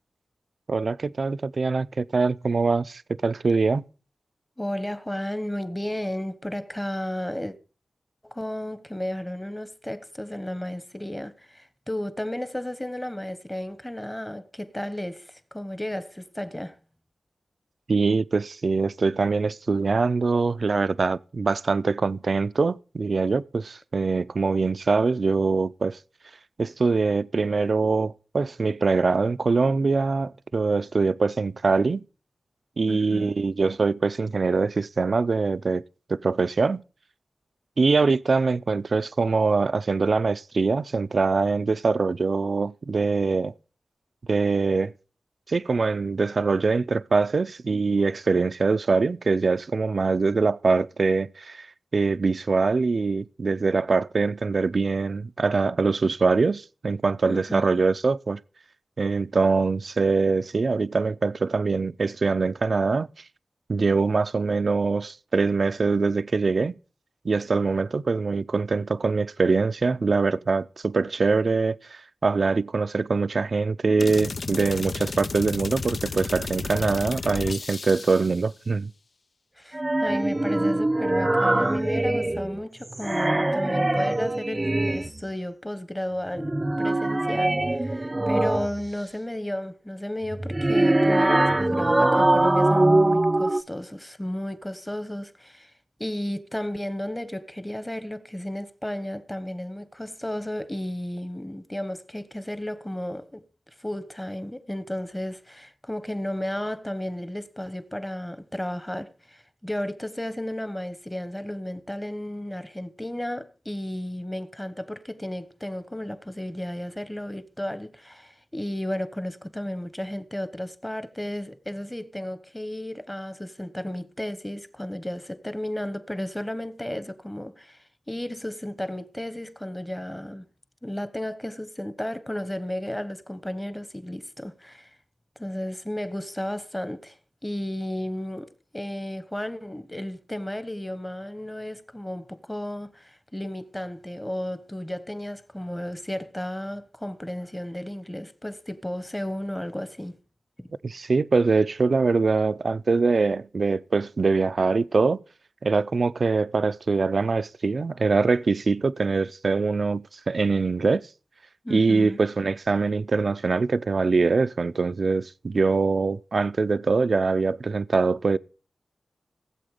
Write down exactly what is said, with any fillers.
Hola, ¿qué tal, Tatiana? ¿Qué tal? ¿Cómo vas? ¿Qué tal tu día? Hola Juan, muy bien. Por acá eh, con que me dejaron unos textos en la maestría. Tú también estás haciendo una maestría en Canadá. ¿Qué tal es? ¿Cómo llegaste hasta allá? Y pues sí, estoy también estudiando, la verdad, bastante contento, diría yo, pues eh, como bien sabes, yo pues estudié primero pues mi pregrado en Colombia, lo estudié pues en Cali Ajá. y yo soy pues ingeniero de sistemas de, de de profesión. Y ahorita me encuentro es como haciendo la maestría centrada en desarrollo de, de, sí, como en desarrollo de interfaces y experiencia de usuario, que ya es como más desde la parte eh, visual y desde la parte de entender bien a, la- a los usuarios en cuanto al Ujú. desarrollo de software. Entonces, sí, ahorita me encuentro también estudiando en Canadá. Llevo más o menos tres meses desde que llegué y hasta el momento pues muy contento con mi experiencia. La verdad, súper chévere hablar y conocer con mucha gente de muchas partes del mundo porque pues acá en Canadá hay gente de todo el mundo. Ay, me parece súper bacano. A mí me hubiera gustado mucho como también poder hacer el estudio posgradual presencial, pero no se me dio, no se me dio porque primero los posgrados acá en Colombia son muy costosos, muy costosos. Y también donde yo quería hacerlo, que es en España, también es muy costoso y digamos que hay que hacerlo como full time. Entonces, como que no me daba también el espacio para trabajar. Yo ahorita estoy haciendo una maestría en salud mental en Argentina y me encanta porque tiene, tengo como la posibilidad de hacerlo virtual. Y bueno, conozco también mucha gente de otras partes. Eso sí, tengo que ir a sustentar mi tesis cuando ya esté terminando, pero es solamente eso, como ir, sustentar mi tesis cuando ya la tenga que sustentar, conocerme a los compañeros y listo. Entonces me gusta bastante. Y mm, eh, Juan, el tema del idioma no es como un poco limitante o tú ya tenías como cierta comprensión del inglés, pues tipo C uno o algo así. Sí, pues de hecho la verdad antes de, de, pues, de viajar y todo, era como que para estudiar la maestría era requisito tenerse uno pues, en inglés y Ujú. pues un examen internacional que te valide eso. Entonces yo antes de todo ya había presentado pues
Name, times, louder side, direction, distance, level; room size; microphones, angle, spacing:
voice 1, 0.7-3.8 17.9-26.0 26.6-32.0 32.8-35.8 36.1-36.8 37.8-43.5 44.3-44.9 45.5-51.7 51.9-58.4 59.0-63.1 63.7-66.7 67.2-78.9 150.8-155.2 155.6-161.1 161.7-168.4, right 4 dB, 60° right, 0.5 m, -23 dB
voice 2, 4.6-7.6 8.2-16.8 32.9-33.3 57.2-57.8 79.6-95.7 96.0-103.4 103.8-130.4 130.8-134.9 135.4-137.2 137.4-150.2 150.6-150.7 161.6-162.2, left 1 dB, 15° left, 1.2 m, -33 dB
sound 1, 74.0-78.4, left 4 dB, 65° left, 0.6 m, -33 dB
sound 2, 79.7-82.6 82.9-85.2 86.3-88.9 90.3-93.6, right 2 dB, 25° right, 0.7 m, -22 dB
17.5 x 8.0 x 5.0 m
wide cardioid pair, 70°, 0 cm